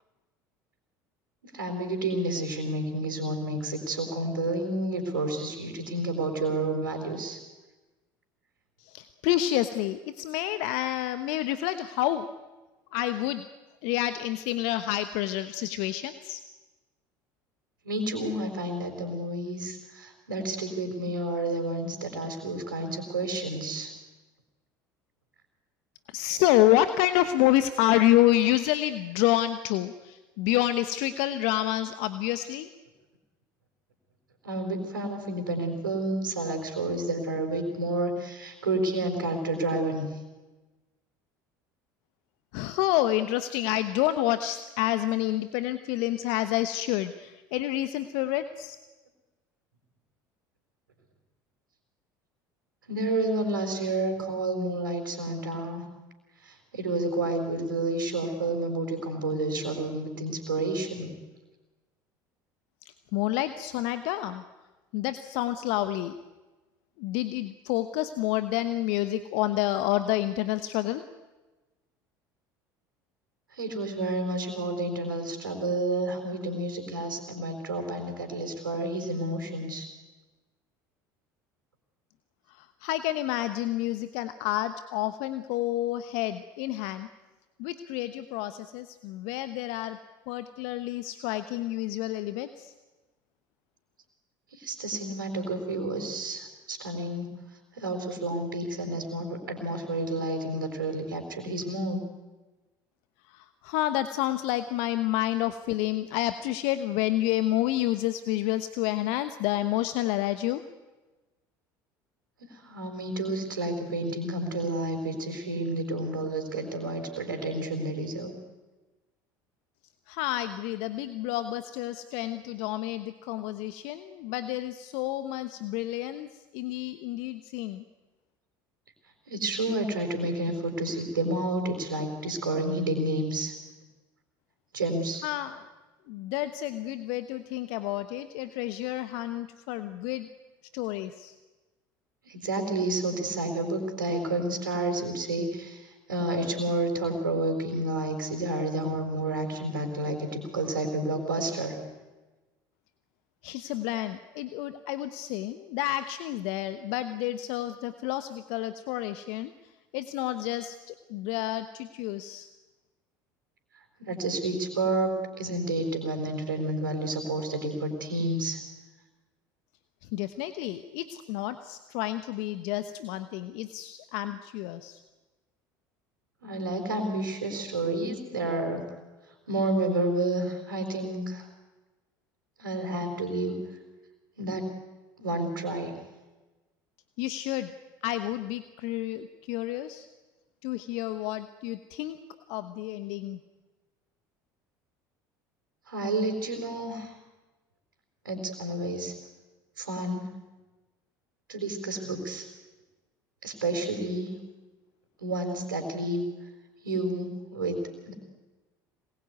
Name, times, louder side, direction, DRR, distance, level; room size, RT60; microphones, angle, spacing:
voice 1, 1.4-7.4 17.8-23.9 34.4-40.2 52.9-55.8 56.4-61.1 73.5-79.9 94.5-97.3 97.7-102.0 112.4-118.3 129.3-133.5 134.7-135.2 142.2-151.8 164.0-165.1 165.4-168.6 176.4-178.8 179.5-181.5 182.6-183.5 184.4-184.6 185.2-185.9 195.9-197.1 198.2-199.1 199.8-200.3 201.5-202.4 203.4-204.3 205.2-206.2 206.8-207.8 208.1-208.2, right 2 dB, 90° right, 3 dB, 4.3 m, -30 dB
voice 2, 8.8-12.3 12.9-13.5 13.8-16.4 26.1-32.7 42.5-48.8 63.1-64.4 64.9-66.2 67.0-71.0 82.5-87.1 87.6-90.0 90.3-92.7 103.3-110.6 120.1-127.8 135.2-135.7 136.1-140.3 140.7-141.3 153.4-159.5 159.9-162.5 170.0-175.0 187.2-187.7 188.0-190.1 190.6-192.2 192.5-193.4, left 14 dB, 65° left, 11 dB, 1.1 m, -29 dB
26.5 x 21.5 x 9.4 m, 1.2 s
hypercardioid pair, 70°, 11 cm